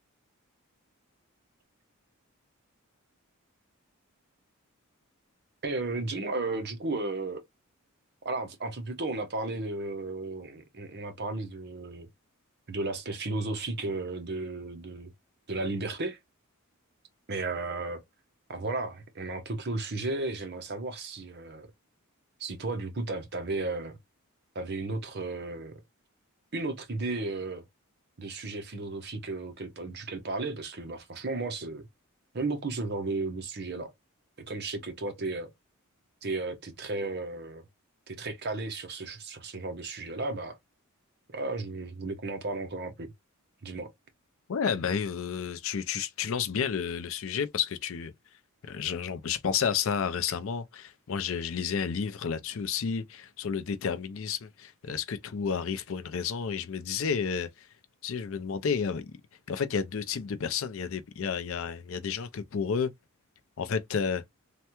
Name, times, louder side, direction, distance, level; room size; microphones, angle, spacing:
voice 1, 5.6-7.4 8.2-12.1 12.7-15.1 15.5-16.2 17.3-18.0 18.5-21.7 22.4-24.0 24.5-25.7 26.5-27.6 28.2-31.9 32.3-33.9 34.5-35.5 36.2-37.6 38.1-40.6 41.3-43.1 43.6-43.9, right 2 dB, 50° right, 0.8 m, -34 dB
voice 2, 44.5-48.1 48.6-57.5 58.0-59.1 59.5-62.9 63.6-64.2, left 6 dB, 60° left, 0.4 m, -31 dB
3.3 x 2.2 x 2.8 m
head